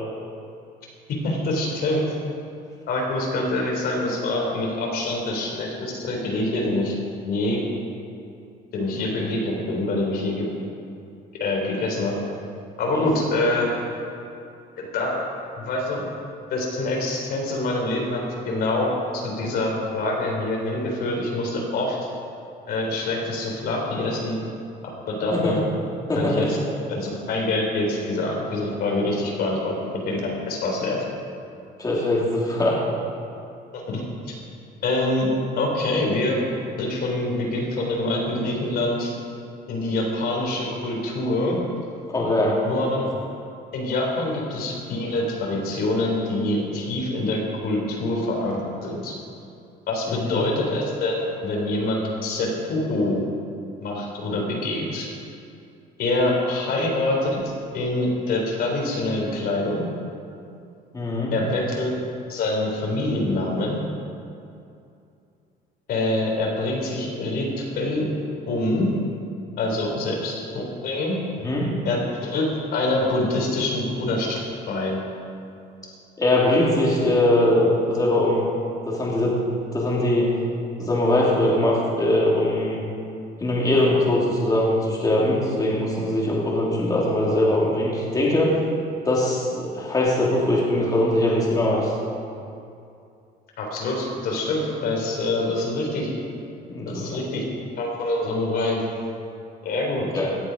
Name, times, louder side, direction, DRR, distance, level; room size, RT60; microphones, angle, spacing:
voice 1, 1.2-2.1 2.9-6.9 7.2-7.6 8.7-10.5 11.4-12.1 12.8-13.7 14.8-15.2 15.6-16.0 16.5-22.0 22.7-24.4 25.1-25.6 26.1-26.6 26.9-31.0 33.7-34.0 34.3-34.4 34.8-35.3 35.5-36.4 36.8-39.1 39.7-41.6 42.6-43.1 43.7-48.5 48.8-49.1 49.9-53.2 53.8-55.1 56.0-59.8 61.3-61.9 62.3-63.8 65.9-67.5 67.8-68.1 68.5-68.9 69.6-71.2 71.8-72.4 72.7-74.4 74.7-75.0 93.6-96.1 96.9-97.4 97.8-98.8 99.6-100.1, left 2 dB, 60° left, -1 dB, 3.7 m, -25 dB
voice 2, 26.1-26.5 31.8-32.8 42.1-42.7 50.1-50.3 60.9-61.3 71.4-71.8 76.2-78.4 78.9-79.4 79.7-80.4 80.8-82.8 83.4-88.5 89.0-91.9 96.7-97.2 100.1-100.3, left 1 dB, 20° left, -5 dB, 3.0 m, -21 dB
17.0 x 10.0 x 5.2 m, 2.6 s
cardioid pair, 125°, 18 cm